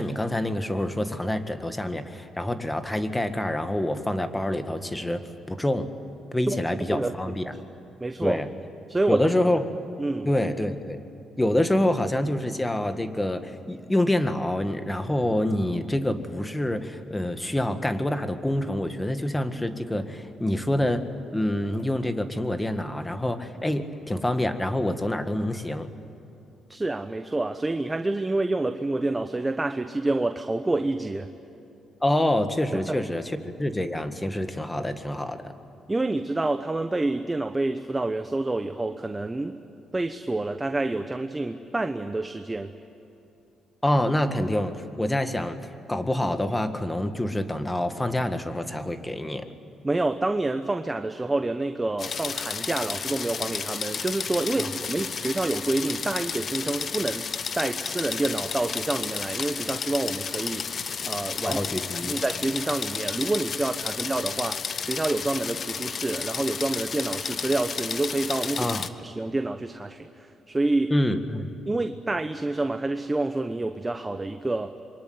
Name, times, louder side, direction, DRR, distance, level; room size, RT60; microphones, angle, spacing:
voice 1, 0.0-5.9 6.3-7.6 8.2-8.5 9.1-9.7 10.2-11.0 11.4-25.9 32.0-35.5 43.8-45.6 45.9-49.5 54.6-54.7 61.4-62.2 68.6-68.9 70.9-71.5, left 1 dB, 10° left, 8 dB, 1.7 m, -26 dB
voice 2, 8.0-8.4 8.9-9.3 10.0-10.3 26.7-31.3 32.9-33.0 35.9-39.6 39.9-42.7 49.8-57.2 57.5-61.6 62.0-68.8 69.0-70.9 71.7-74.7, right 2 dB, 15° right, 8 dB, 1.0 m, -28 dB
teletype fast speed, 52.0-68.9, left 6 dB, 50° left, 1.0 m, -32 dB
27.0 x 23.5 x 9.6 m, 2.7 s
cardioid pair, 90°, 0 cm